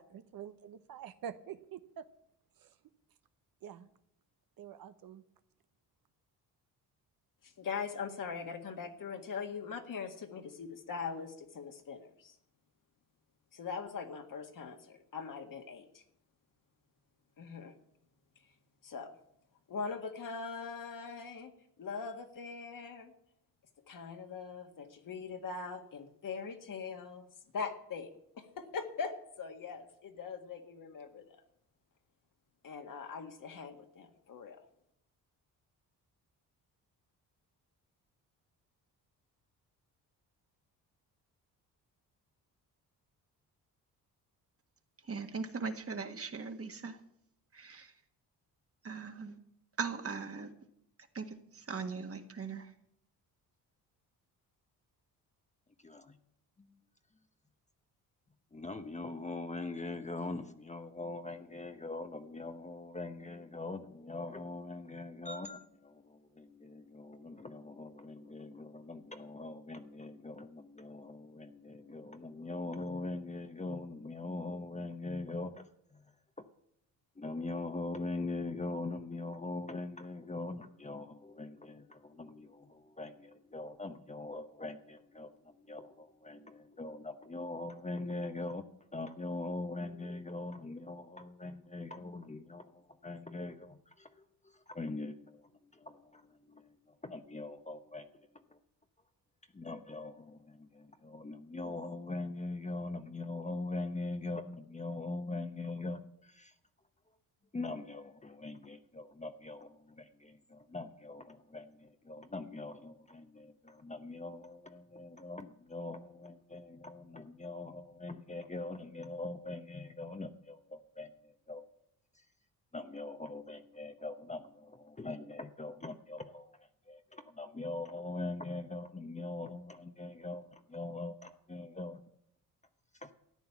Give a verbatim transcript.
Earth, Wind, and Fire. You know? Yeah, they were awesome. Guys, I'm sorry, I got to come back through and tell you, my parents took me to see the Stylistics and the Spinners. So that was like my first concert. I might have been eight. Mm-hmm. So, one of a kind, love affair. It's the kind of love that you read about in fairy tales. That thing. So yes, it does make me remember them. And uh, I used to hang with them, for real. Yeah, thanks so much for that share, Lisa. Um, oh, uh, I think it's on you, Lightburner. Thank you, Ellie. Nam Myoho Renge Kyo, Nam Myoho Renge Kyo, Nam Myoho Renge Kyo, Nam Myoho Renge Kyo, Nam Myoho Renge Kyo, Nam Myoho Renge Kyo, Nam Myoho Renge Kyo, Nam Myoho Renge Kyo, Nam Myoho Renge Kyo, Nam Myoho Renge Kyo, Nam Myoho Renge Kyo, Nam Myoho Renge Kyo, Nam Myoho Renge Kyo, Nam Myoho Renge Kyo, Nam Myoho Renge Kyo, Nam Myoho Renge Kyo, Nam Myoho Renge Kyo, Nam Myoho Renge Kyo, Nam Myoho Renge Kyo, Renge Kyo, Nam Myoho Renge Kyo, Nam Myoho Renge Kyo, Nam Myoho Renge Kyo, Nam Myoho Renge Kyo, Nam Myoho Renge Kyo, Nam Myoho Renge Kyo, Nam Myoho Renge Kyo, Nam Myoho Renge Kyo, Nam Myoho Renge Kyo, Nam Myoho Renge Kyo, Nam Myoho Renge Kyo, Nam Myoho Renge Kyo, Nam Myoho Renge Kyo, Nam Myoho Renge Kyo, Nam Myoho Renge Kyo, Nam Myoho Renge Kyo, Nam Myoho Renge Kyo, Nam Myoho Renge Kyo, Nam Myoho Renge Kyo, Nam Myoho Renge Kyo,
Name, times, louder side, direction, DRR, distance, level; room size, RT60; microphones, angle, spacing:
voice 1, 0.0-2.1 2.6-2.8 3.6-3.9 4.6-5.2, right 9 dB, 65° right, 11 dB, 0.9 m, -46 dB
voice 2, 7.4-12.4 13.5-16.0 17.4-17.8 18.8-19.1 19.7-21.5 21.8-23.1 23.9-27.3 27.5-28.1 28.4-31.4 32.6-34.6, left 5 dB, 55° left, 5 dB, 1.8 m, -41 dB
voice 3, 45.0-47.0 47.5-47.9 48.8-49.4 49.8-50.5 51.1-52.7, right 5 dB, 35° right, 6 dB, 1.7 m, -39 dB
voice 4, 55.8-56.2 56.6-56.8 58.5-76.4 77.2-98.6 99.5-106.5 107.5-121.7 122.1-122.2 122.7-132.0 133.0-133.1, left 2 dB, 20° left, 7 dB, 0.9 m, -42 dB
13.5 x 9.5 x 7.1 m, 0.74 s
cardioid pair, 75°, 39 cm